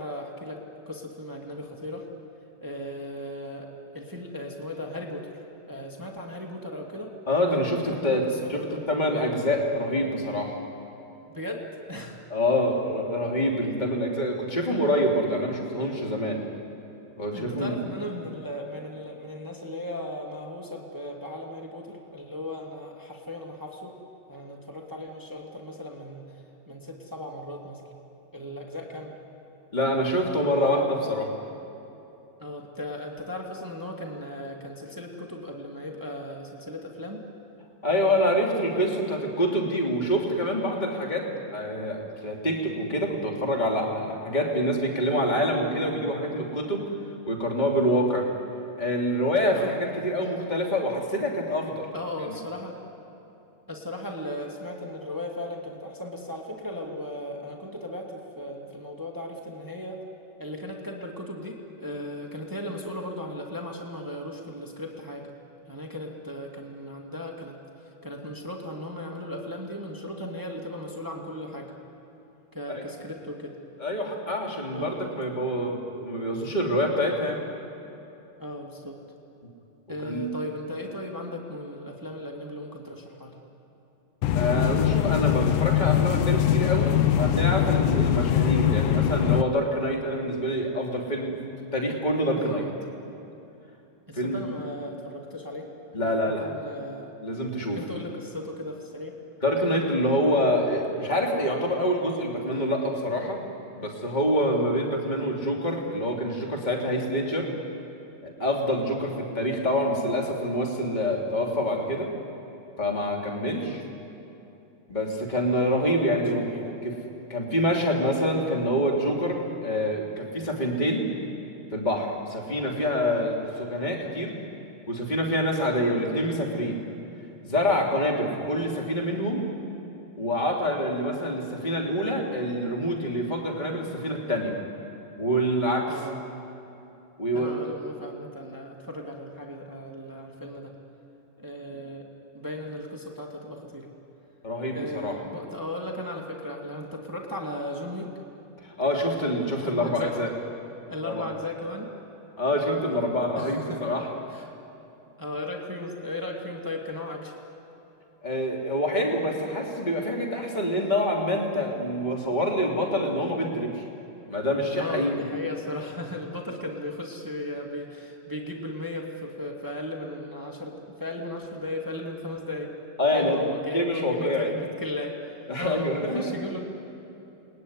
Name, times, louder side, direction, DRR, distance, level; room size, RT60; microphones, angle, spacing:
voice 1, 0.0-2.1 2.6-3.7 3.9-5.3 5.7-7.1 7.8-8.8 11.3-12.2 17.3-23.9 24.3-27.8 28.3-29.2 29.8-30.5 32.4-37.3 49.5-49.7 51.9-52.8 53.7-60.0 60.4-65.3 65.7-71.7 72.5-73.5 74.7-75.1 78.4-79.0 79.9-83.3 92.4-92.7 94.1-95.7 96.0-97.1 97.7-99.2 104.8-105.0 109.0-109.2 113.6-113.8 115.9-116.8 122.6-122.8 135.9-136.2 137.3-140.7 141.4-142.1 142.3-143.9 144.7-148.1 149.5-150.1 150.9-151.9 152.8-153.0 153.3-153.8 154.3-154.5 155.2-157.3 164.8-172.7 173.1-176.6, left 1 dB, 20° right, 0 dB, 0.6 m, -36 dB
voice 2, 7.3-8.2 8.5-10.6 12.3-16.4 17.2-17.7 29.7-31.3 37.8-46.9 47.3-48.3 48.8-51.9 52.2-52.3 72.7-72.8 73.8-77.4 80.0-80.3 84.3-91.4 91.7-92.6 94.1-94.5 95.9-96.5 97.2-97.8 99.4-103.4 103.8-107.5 108.2-112.1 112.8-113.8 114.9-116.5 116.8-116.9 117.3-121.1 121.7-124.3 124.9-126.8 127.4-129.5 130.2-134.6 135.2-135.9 137.2-137.6 144.4-145.2 148.6-150.3 151.0-151.2 152.4-154.1 158.2-163.8 164.3-165.2 173.0-173.4 173.7-174.5 175.5-176.2, equal, 15° left, 0 dB, 2.4 m, -26 dB
sound 1, 84.2-89.4, left 11 dB, 85° left, 1.9 m, -22 dB
28.5 x 21.5 x 9.7 m, 2.9 s
omnidirectional pair, 4.8 m